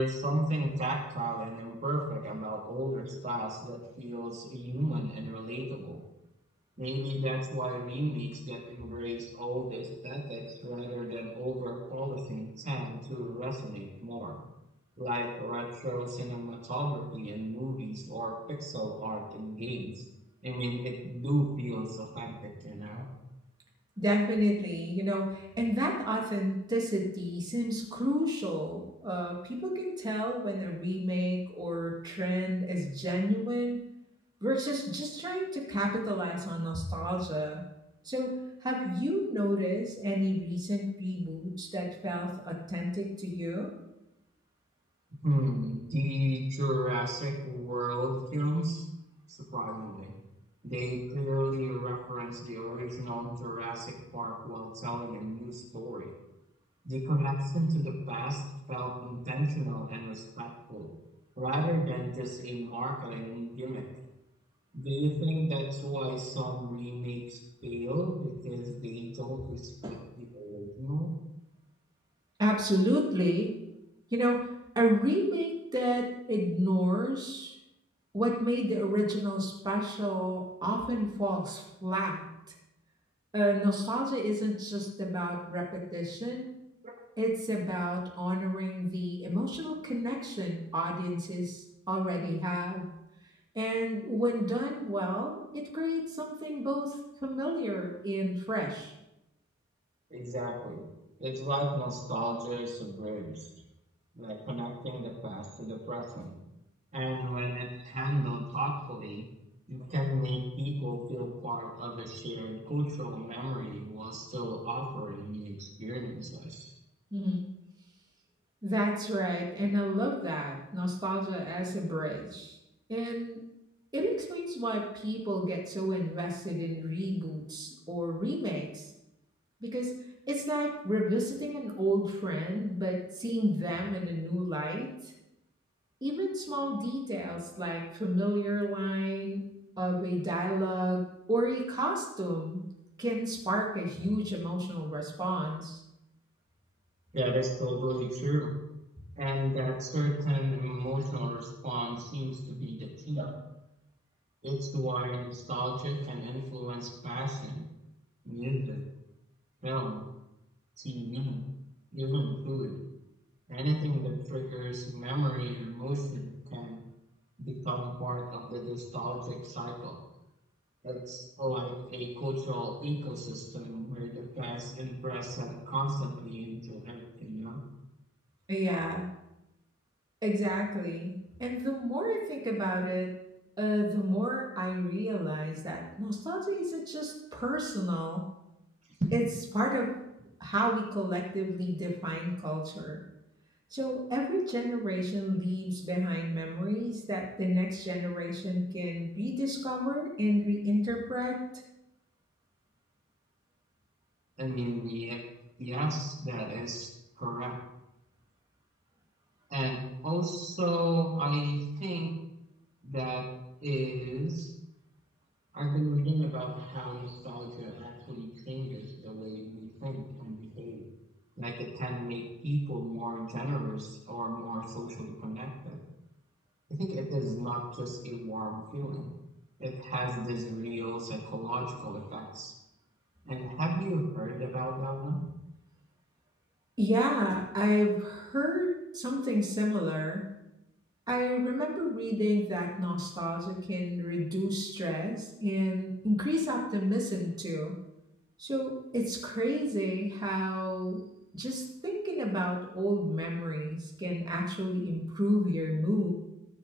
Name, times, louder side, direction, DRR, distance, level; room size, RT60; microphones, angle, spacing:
voice 1, 0.0-6.0 6.8-14.4 15.0-19.9 20.4-23.1 45.2-48.8 49.3-50.1 50.6-56.1 56.8-58.4 58.7-60.9 61.4-63.8 64.7-71.1 86.8-86.9 100.1-100.8 101.2-103.4 104.1-106.3 106.9-109.3 109.7-116.7 147.1-148.5 149.2-153.3 154.4-157.7 158.2-158.8 159.6-160.0 160.8-161.4 161.9-162.7 163.5-166.8 167.4-170.0 170.8-177.6 189.0-189.1 204.4-205.2 205.6-206.9 207.2-207.6 209.5-212.1 212.8-213.3 213.6-214.5 215.5-220.8 221.4-225.8 226.7-229.1 229.6-232.5 233.2-235.2, equal, 35° right, -1 dB, 2.7 m, -34 dB
voice 2, 24.0-33.8 34.4-37.6 38.0-43.7 69.8-70.0 72.4-73.5 74.1-77.5 78.1-82.2 83.3-86.5 87.2-92.9 93.5-98.9 117.1-117.5 118.6-122.6 122.9-123.4 123.9-128.9 129.6-129.9 130.3-135.1 136.0-139.5 139.8-141.0 141.3-142.6 143.0-145.8 178.5-179.1 180.2-183.1 183.6-188.2 189.1-189.3 189.5-190.0 190.4-193.0 193.7-201.4 236.8-240.3 241.1-247.8 248.4-251.0 251.3-256.1, equal, 20° right, -1 dB, 2.4 m, -31 dB
19.5 x 6.9 x 4.1 m, 0.88 s
head